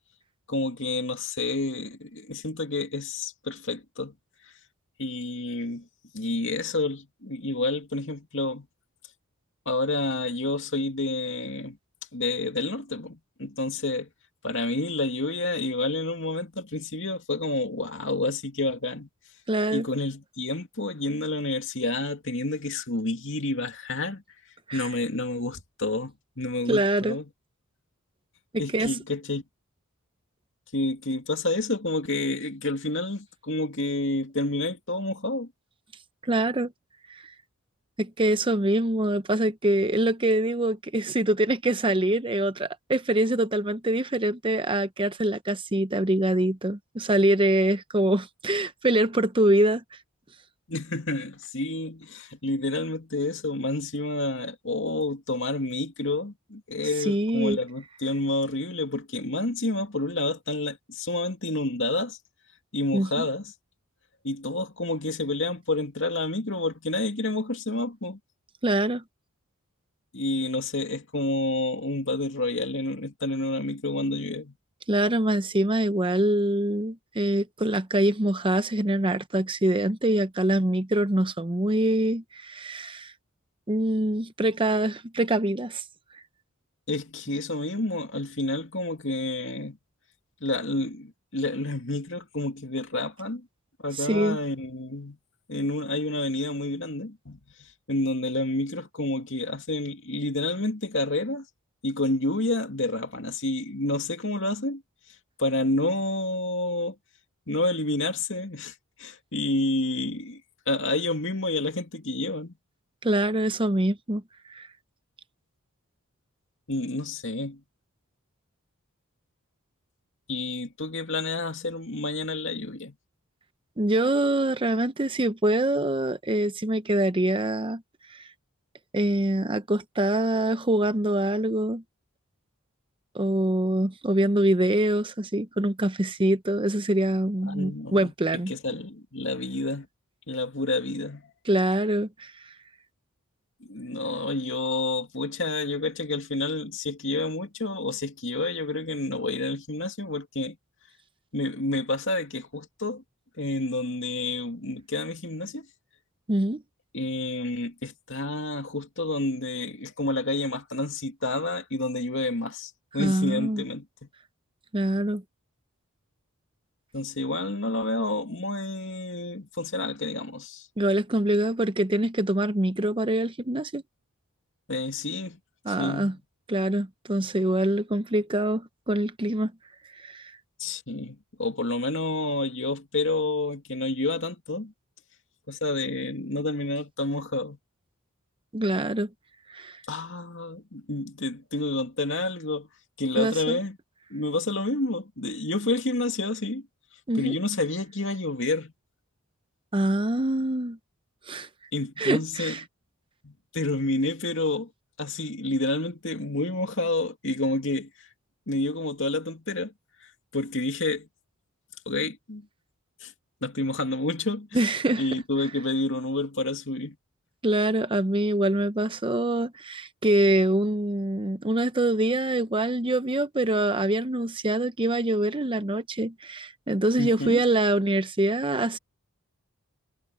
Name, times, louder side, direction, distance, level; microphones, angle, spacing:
voice 1, 0.5-4.1 5.0-5.8 6.1-8.7 9.7-11.8 12.1-14.1 14.4-19.1 19.7-24.2 24.7-27.2 28.6-29.4 30.7-35.5 50.7-62.2 62.7-63.5 64.2-68.2 70.1-74.6 86.9-89.8 90.4-93.5 93.8-95.2 95.5-101.4 101.8-104.8 105.4-107.0 107.5-108.7 109.0-110.4 110.7-112.5 116.7-117.6 120.3-122.9 137.4-138.1 138.5-139.9 140.3-141.3 143.6-150.6 151.3-153.0 153.4-155.7 156.9-163.9 166.9-170.7 174.7-175.4 175.7-176.2 180.6-184.7 185.5-187.6 189.9-192.7 193.0-193.8 194.1-196.6 197.1-198.7 201.7-202.6 203.2-204.7 205.0-208.1 208.5-209.7 210.0-211.1 211.9-212.5 213.0-213.1 213.4-214.6 215.0-217.0 227.0-227.4, left 2 dB, 60° left, 2.6 m, -29 dB
voice 2, 19.5-19.9 24.7-24.9 26.7-27.2 28.5-28.9 36.2-36.7 37.1-37.2 38.0-49.8 57.1-57.6 62.9-63.3 68.6-69.0 74.9-83.1 83.7-85.8 94.0-94.4 113.0-114.2 114.5-114.7 123.8-127.8 128.1-128.3 128.9-131.8 133.1-138.5 141.5-142.3 156.3-156.6 163.0-163.6 164.7-165.2 170.8-173.8 175.6-176.1 176.5-179.5 179.9-180.3 188.5-189.1 189.5-189.8 193.2-193.6 197.1-197.4 199.7-200.8 201.3-201.5 202.0-202.6 214.5-215.0 217.4-228.8, right 1 dB, 25° right, 0.8 m, -24 dB
head